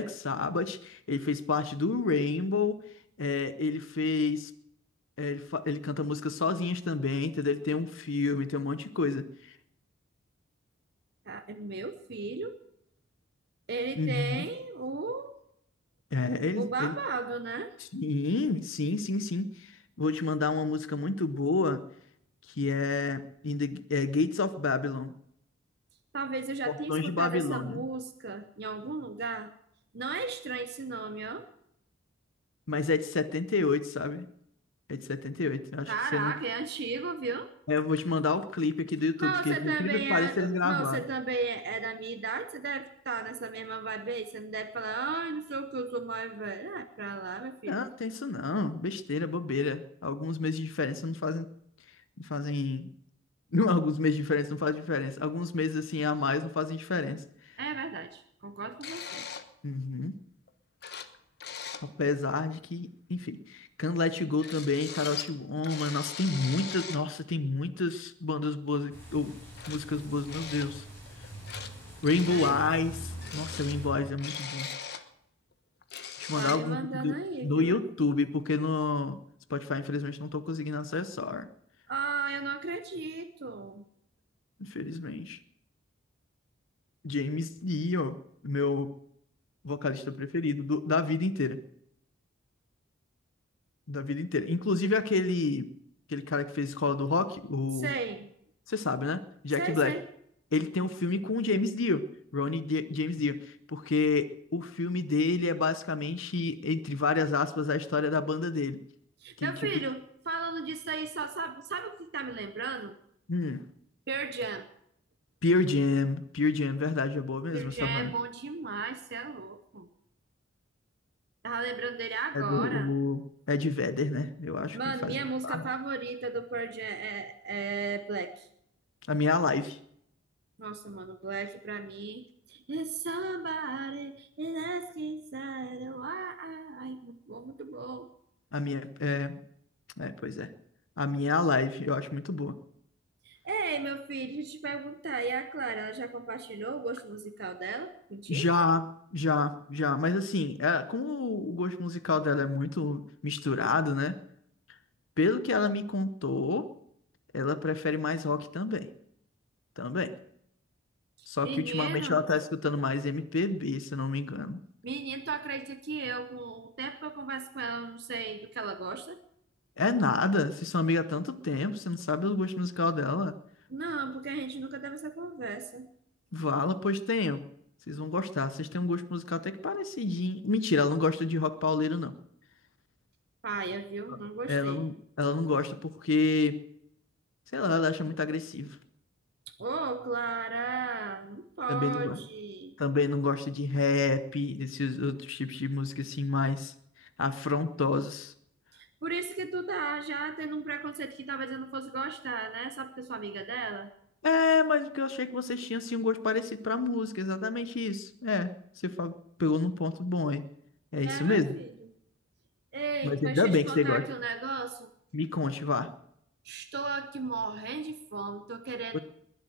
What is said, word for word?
Sabbath, ele fez parte do Rainbow, é, ele fez... é, ele, fa- ele canta músicas sozinhas também, entendeu? Ele tem um filme, tem um monte de coisa. Tá? Meu filho, ele Uhum. tem o, É, o ele, ele- babado, né? sim, sim, sim, sim. Vou te mandar uma música muito boa, que é, In the, é Gates of Babylon, Talvez eu já tenha Portões de escutado essa Babilônia. música em algum lugar. Não é estranho esse nome, ó. Mas é de setenta e oito, sabe? É de setenta e oito. Acho que você não. Caraca, é antigo, viu? É, eu vou te mandar o clipe aqui do YouTube, Não, que você por incrível que também pareça eles é, não, você gravaram. também é, é da minha idade, você deve estar nessa mesma vibe aí, você não deve falar, ai, não sei o que, eu sou mais velho. Ah, pra lá, meu filho. Não, tem isso não. Besteira, bobeira. Alguns meses de diferença não fazem, não fazem. Não, alguns meses de diferença não fazem diferença. Alguns meses assim a mais não fazem diferença. É verdade, concordo com você. Uhum. Apesar de que, enfim, Can't Let You Go também, Karaoke Woman, nossa, tem muitas, nossa, tem muitas bandas boas, ou músicas boas, meu Deus. Rainbow É. Eyes, nossa, Rainbow Eyes é muito bom. Te mandar Vai algum mandando do- aí, no viu? YouTube, porque no Spotify, infelizmente, não tô conseguindo acessar. Ah, eu não acredito. Infelizmente. James Dio, meu vocalista preferido do- da vida inteira. Da vida inteira. Inclusive aquele, aquele cara que fez Escola do Rock, o, Sei, você sabe, né? Jack sei, Black. sei. Ele tem um filme com o James Dio, Ronnie J- James Dio, porque o filme dele é basicamente, entre várias aspas, a história da banda dele. Que Meu tipo, filho, falando disso aí, só sabe, sabe o que tá me lembrando? hum, Pearl Jam. Pearl Jam, Pearl Jam, verdade, é boa mesmo Pearl essa Jam é banda. bom demais, você é louco. Tava lembrando dele É agora. do Ed Vedder, né? Eu acho que Mano, faz minha música parte. favorita do Pearl Jam é, é Black. A minha live. Nossa, mano, Black pra mim. It's somebody is asking inside why. Muito bom, muito bom. A minha, é, é, pois é. A minha live, eu acho muito boa. Ei, meu filho, deixa eu te perguntar. E a Clara, ela já compartilhou o gosto musical dela contigo? Já, já, já. Mas assim, é, como o gosto musical dela é muito misturado, né? Pelo que ela me contou, ela prefere mais rock também. Também. Só que ultimamente ela Menino, tá escutando mais M P B, se eu não me engano. menino, tu acredita que eu, com o tempo que eu converso com ela, eu não sei do que ela gosta? É nada, vocês são amigas há tanto tempo, você não sabe o gosto musical dela. Não, porque a gente nunca teve essa conversa. Vala, pois tenham. Vocês vão gostar. Vocês têm um gosto musical até que parecidinho. Mentira, ela não gosta de rock pauleiro, não. Paia, viu? Não Ela gostei. não, ela não gosta porque, sei lá, ela acha muito agressivo. Ô, Clara, não Também não gosta. pode. Também não gosta de rap, esses outros tipos de música assim mais afrontosos. Por isso que tu tá já tendo um preconceito que talvez eu não fosse gostar, né? Só porque eu sou amiga dela. É, mas porque eu achei que vocês tinham assim um gosto parecido pra música, exatamente isso. É, você fa- pegou num ponto bom, hein? É É, isso meu mesmo. filho. Ei, Mas deixa ainda eu te bem que você contar aqui um gosta. negócio. Me conte, vá. Estou aqui morrendo de fome. Tô querendo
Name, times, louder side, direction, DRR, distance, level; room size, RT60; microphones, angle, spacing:
voice 1, 0.0-2.8 3.2-4.5 5.2-9.3 14.0-14.4 16.1-16.9 17.9-19.5 20.0-21.8 22.6-25.1 26.9-27.8 32.7-34.3 34.9-36.3 37.7-41.0 47.7-51.5 52.2-52.9 53.5-57.2 59.6-60.1 62.0-69.3 69.7-70.8 72.0-74.7 76.2-77.2 77.4-79.2 79.5-81.5 84.6-85.4 87.0-88.2 88.4-88.9 89.6-91.6 93.9-95.7 96.1-97.9 98.7-99.9 100.5-102.1 102.3-103.4 103.7-108.8 109.4-109.7 113.3-113.6 115.4-118.1 122.3-125.2 125.4-125.6 129.1-129.8 138.5-139.4 140.0-140.5 141.0-142.6 148.3-154.1 155.2-156.7 157.3-158.9 159.8-160.1 161.3-164.6 169.8-173.3 176.3-177.4 177.9-182.1 184.5-186.6 187.5-188.7 191.7-192.2 192.8-196.7 197.2-198.3 204.2-208.5 208.8-209.1 209.4-210.4 210.9-211.5 213.0-214.0 215.1-215.9 218.9-219.0, left 3 dB, 90° left, 14 dB, 0.8 m, -29 dB
voice 2, 11.3-12.6 13.7-15.3 16.5-17.7 26.1-29.5 29.9-31.5 35.9-37.5 39.2-47.8 57.6-59.3 72.3-72.6 76.4-77.8 81.9-83.8 97.7-98.3 99.6-100.0 109.2-112.9 114.1-114.7 117.5-119.9 121.4-122.9 124.7-128.5 130.6-138.1 143.3-148.5 161.4-162.2 164.8-169.2 173.7-175.9 183.4-184.8 189.6-192.7 198.7-203.9 211.0-211.7 212.7-214.9 216.4-219.0, right 4 dB, 55° right, 10 dB, 0.9 m, -35 dB
sound 1, 58.8-59.5 60.5-60.6 60.8-61.2 61.4-61.9 64.4-65.3 65.6-67.1 68.5-68.6 69.6-69.8 70.3-70.7 71.1-71.7 72.0-72.6 73.2-75.1 75.5-75.6 75.8-76.7, left 8 dB, 55° left, 1.2 m, -39 dB
sound 2, 68.9-73.9, equal, 10° left, 7.1 m, -44 dB
21.5 x 8.1 x 7.9 m, 0.71 s
head